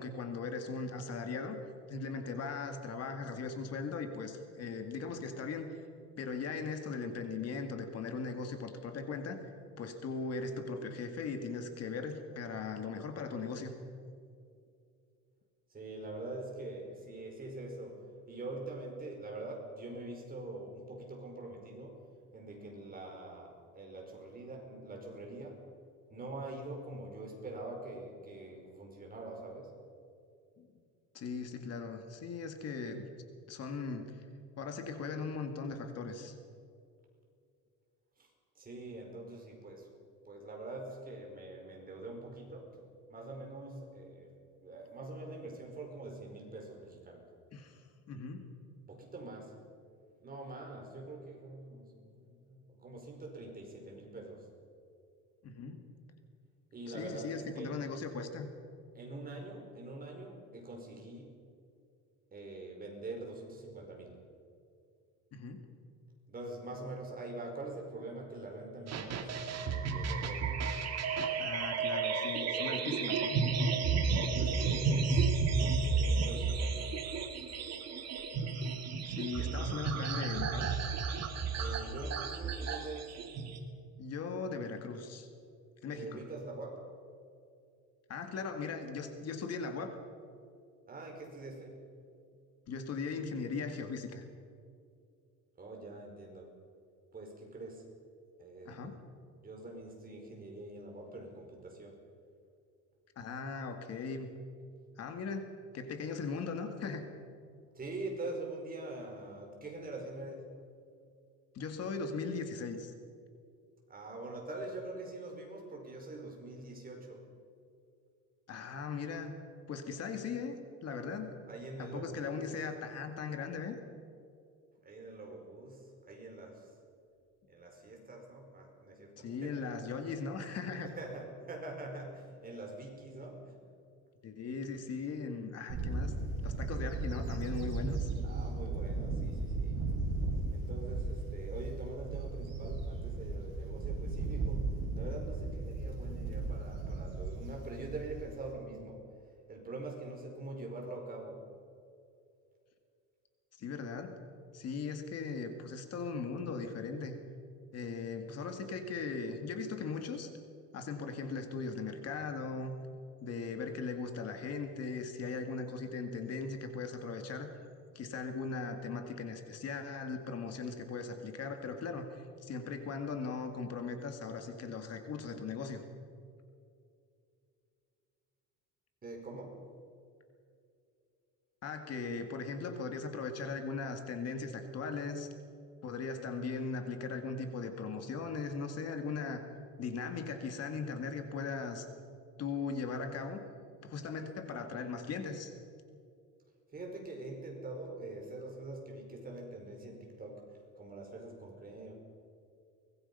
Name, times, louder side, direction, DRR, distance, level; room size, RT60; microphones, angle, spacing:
voice 1, 0.0-1.6 1.9-5.8 6.2-9.4 9.8-13.7 30.6-30.7 31.1-33.1 33.5-34.2 34.6-36.4 47.5-48.4 55.4-55.8 56.9-58.5 65.3-65.6 71.4-73.4 79.1-80.7 84.0-85.3 85.8-86.2 88.1-90.0 92.7-94.2 98.6-99.0 103.2-104.3 105.0-107.1 111.5-112.9 118.5-119.3 119.7-120.5 120.8-121.3 121.8-123.8 129.2-130.9 134.2-136.1 136.4-138.1 153.6-154.1 154.5-157.2 157.7-160.3 160.7-162.7 163.2-167.5 167.9-175.8 181.6-185.3 185.8-189.4 189.8-191.9 192.4-193.4 193.8-195.5, left 4 dB, 50° left, 6 dB, 2.2 m, -39 dB
voice 2, 15.7-22.0 22.3-25.7 26.1-29.7 38.2-38.3 38.6-39.9 40.3-42.7 43.1-44.3 44.6-47.2 48.9-49.6 50.2-54.5 56.7-57.8 58.9-61.4 62.3-64.2 66.3-70.5 74.2-77.0 81.5-83.2 85.9-86.9 90.9-91.8 95.6-96.5 97.1-97.9 98.4-99.0 99.4-102.0 107.8-110.5 113.9-117.3 121.5-122.5 124.8-126.7 127.5-129.7 130.8-133.6 138.2-139.8 140.5-144.7 144.9-149.0 149.5-151.5 179.0-179.6 196.7-200.5 200.8-201.9, right 2 dB, 25° right, 1 dB, 5.2 m, -44 dB
sound 1, 68.9-83.6, right 4 dB, 50° right, 2.4 m, -32 dB
Bird / Wind, 135.7-148.5, right 3 dB, 70° right, 6.2 m, -36 dB
24.5 x 20.5 x 5.6 m, 2.4 s
cardioid pair, 130°, 33 cm